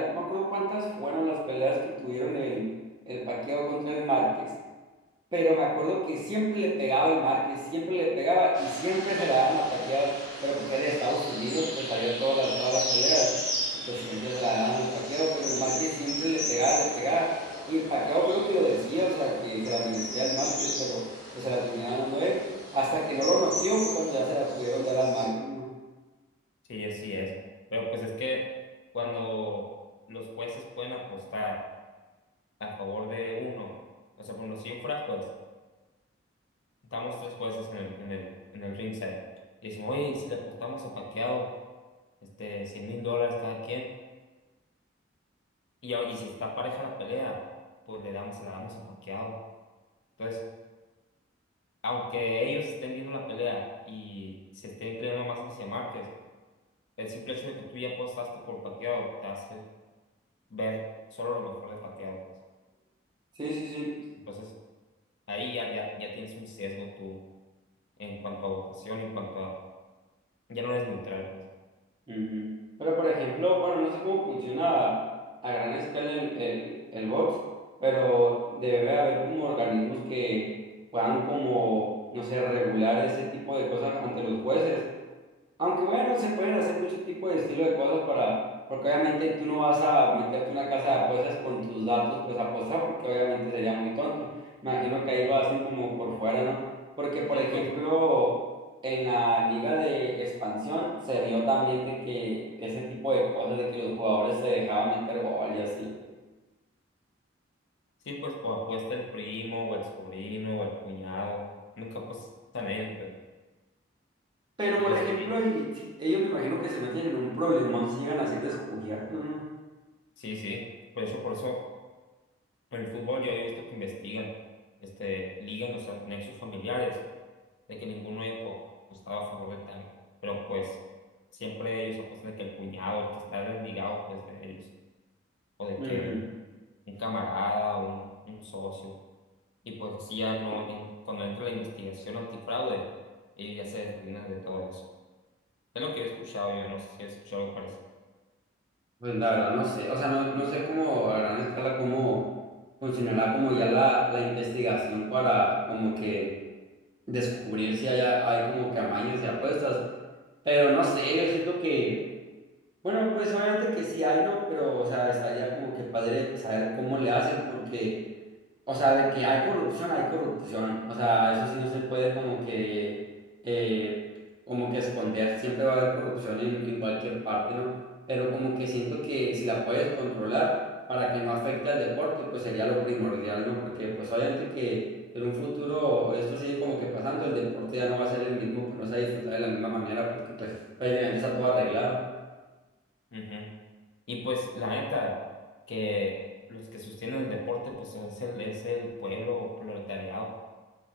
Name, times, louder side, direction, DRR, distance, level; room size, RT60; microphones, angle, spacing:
voice 1, 0.0-2.7 3.1-4.5 5.3-13.3 13.8-17.3 17.7-21.0 21.3-22.5 22.7-25.7 63.4-64.0 72.1-75.0 75.4-77.4 77.8-80.5 80.9-84.9 85.6-88.4 88.7-94.3 94.6-96.7 97.0-98.3 98.8-106.0 114.6-119.5 135.8-136.2 149.0-152.2 152.8-156.3 157.1-159.8 160.4-162.0 162.8-168.0 168.7-173.0 173.4-174.0 174.5-177.7 178.1-180.6 180.9-184.8 185.1-190.5 190.8-192.0, right 1 dB, 25° right, -4 dB, 0.6 m, -28 dB
sound 1, 8.5-25.2, left 1 dB, 20° left, 0.9 m, -35 dB
voice 2, 26.7-27.3 27.7-28.4 28.9-29.7 30.1-31.6 32.6-33.7 34.2-35.2 36.9-39.2 39.6-41.5 42.4-43.9 45.8-47.4 47.9-49.3 50.2-50.4 51.8-56.1 57.0-59.6 60.5-60.8 61.1-62.2 64.3-64.5 65.3-67.2 68.0-69.5 70.5-71.4 97.3-97.6 108.1-111.4 111.8-112.3 112.5-113.1 114.8-115.3 120.2-120.6 120.9-121.6 122.7-124.3 124.8-127.0 127.7-128.6 128.9-129.8 130.2-130.8 131.3-134.6 135.6-136.3 136.9-138.9 139.6-142.8 143.4-144.8 145.7-147.7 193.1-193.4 194.1-195.1 195.7-200.2, left 2 dB, 75° left, 1 dB, 0.5 m, -34 dB
4.7 x 2.2 x 2.8 m, 1.2 s
head